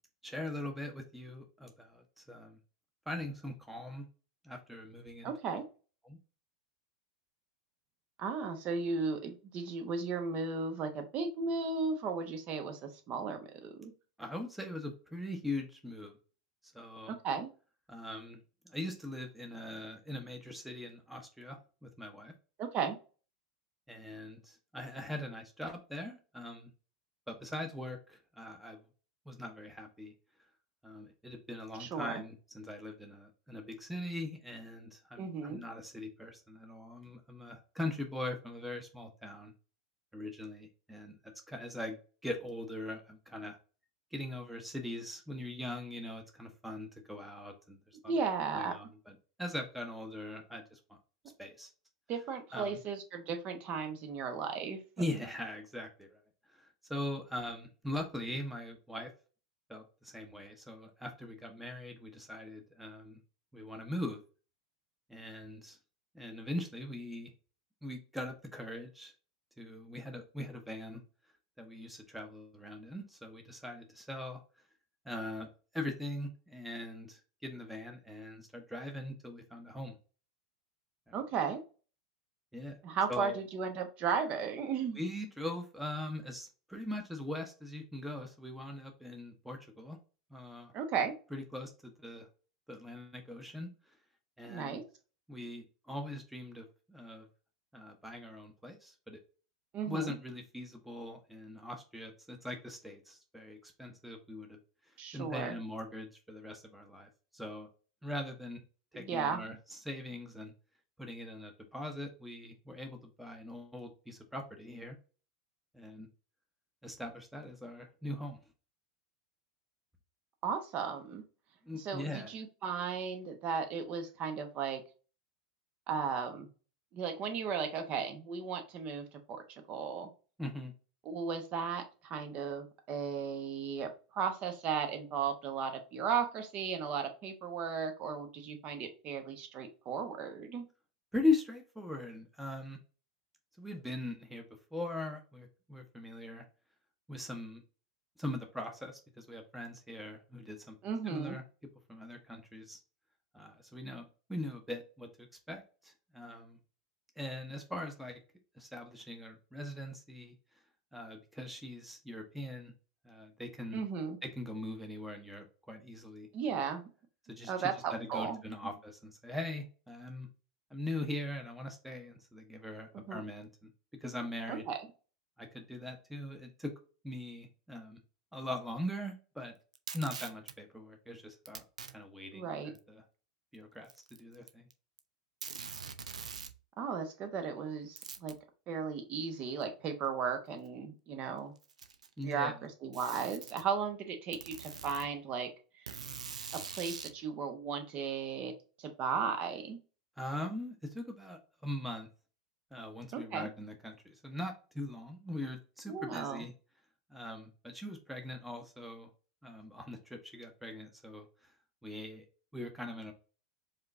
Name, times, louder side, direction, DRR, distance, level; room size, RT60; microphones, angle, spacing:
voice 1, 0.2-2.6 3.1-4.1 4.4-5.3 6.0-6.2 14.2-16.2 16.7-17.1 17.9-18.4 18.6-22.3 23.9-26.7 27.3-28.8 29.3-30.1 30.8-39.5 40.1-43.6 44.1-48.2 48.5-51.0 51.4-51.7 52.5-52.8 55.0-56.2 56.5-59.1 59.7-63.2 63.5-64.2 65.1-65.8 66.1-67.3 67.8-69.1 69.6-71.0 71.6-74.4 75.0-80.0 81.1-81.2 82.5-82.8 83.1-83.3 84.9-90.0 90.3-90.7 91.3-92.3 92.7-93.7 94.4-94.8 95.3-97.3 97.7-99.2 99.9-104.6 104.9-107.7 108.0-108.6 108.9-110.5 111.0-115.0 115.7-116.1 116.8-118.4 121.6-122.3 130.4-130.7 141.1-142.8 143.6-144.5 144.7-146.4 147.1-147.6 148.2-150.8 151.0-151.4 151.9-152.8 153.3-156.6 157.2-158.2 158.5-160.3 160.9-162.7 163.0-163.8 164.2-166.6 167.3-170.3 170.7-173.7 174.0-174.6 175.4-176.7 177.0-178.0 178.3-179.5 179.9-181.6 181.9-183.0 183.5-184.7 192.2-192.6 200.2-202.1 202.7-206.5 207.1-209.1 209.4-211.5 211.8-212.2 212.5-213.1, left 1 dB, 5° right, 4 dB, 1.0 m, -41 dB
voice 2, 5.2-5.6 8.2-13.9 17.1-17.5 22.6-23.0 31.8-32.2 35.2-35.6 48.0-48.7 52.1-54.8 81.1-81.6 82.8-85.0 90.7-91.1 94.5-94.8 99.7-100.1 105.0-105.6 108.9-109.6 120.4-121.2 121.8-124.8 125.9-126.5 126.9-130.1 131.0-140.7 150.8-151.4 163.7-164.2 166.3-166.9 167.5-168.7 172.9-173.2 174.5-174.9 182.3-182.7 186.8-188.3 188.7-191.5 192.2-195.5 195.8-196.0 196.5-198.5 198.8-199.8 203.1-203.5 205.9-206.4, right 6 dB, 40° right, 6 dB, 1.1 m, -36 dB
Packing tape duct tape, 179.7-180.5 181.5-181.9 182.8-182.9 183.8-184.7 185.0-185.1 185.4-186.6 188.0-188.4 189.6-189.7 190.7-190.8 191.6-192.2 192.9-193.6 194.3-195.1 195.9-197.2, right 6 dB, 80° right, 0.4 m, -44 dB
4.8 x 3.0 x 2.6 m, 0.35 s
figure-of-eight pair, 90°, 4 cm